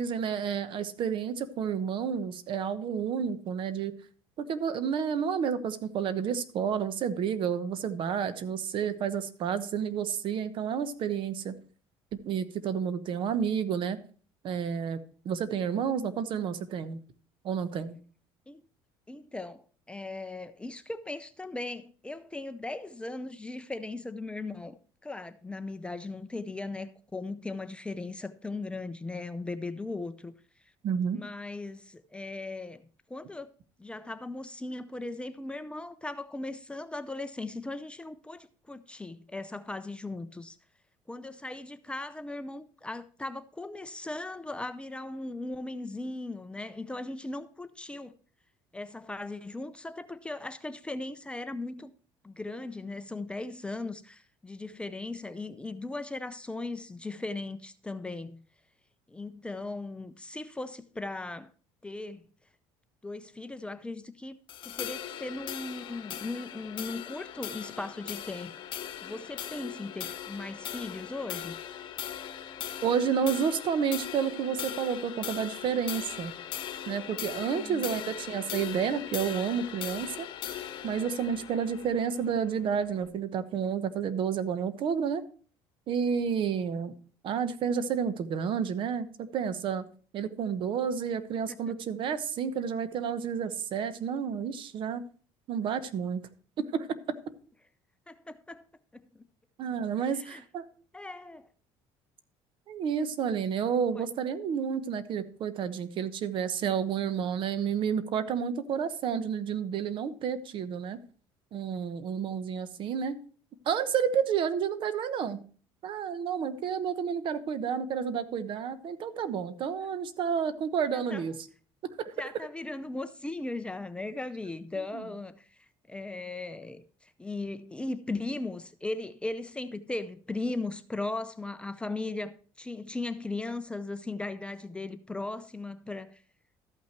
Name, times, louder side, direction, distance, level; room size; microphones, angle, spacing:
voice 1, 0.0-3.9 4.4-11.6 12.2-14.0 14.4-15.0 15.2-17.0 17.4-17.9 30.8-31.2 72.8-76.3 76.9-80.3 80.8-85.2 85.9-86.9 87.2-89.1 89.3-89.8 90.1-95.0 95.5-96.2 96.6-96.9 99.6-100.6 102.7-111.0 111.5-113.2 113.7-115.4 115.8-121.3 122.0-122.3 124.9-125.0, right 7 dB, 55° right, 1.0 m, -30 dB
voice 2, 19.1-24.8 25.0-30.3 31.1-33.5 33.8-40.6 41.1-48.1 48.7-51.9 52.2-58.4 59.1-61.5 61.8-62.2 63.0-64.4 64.6-68.5 69.0-71.5 77.5-77.8 91.5-91.8 98.1-98.6 99.1-99.2 100.2-100.4 100.9-101.5 103.9-104.1 120.9-121.3 122.2-125.5 125.9-136.2, left 2 dB, 10° left, 0.6 m, -38 dB
sound 1, 64.5-83.1, left 10 dB, 50° left, 1.2 m, -39 dB
13.5 x 5.8 x 4.4 m
cardioid pair, 115°, 10 cm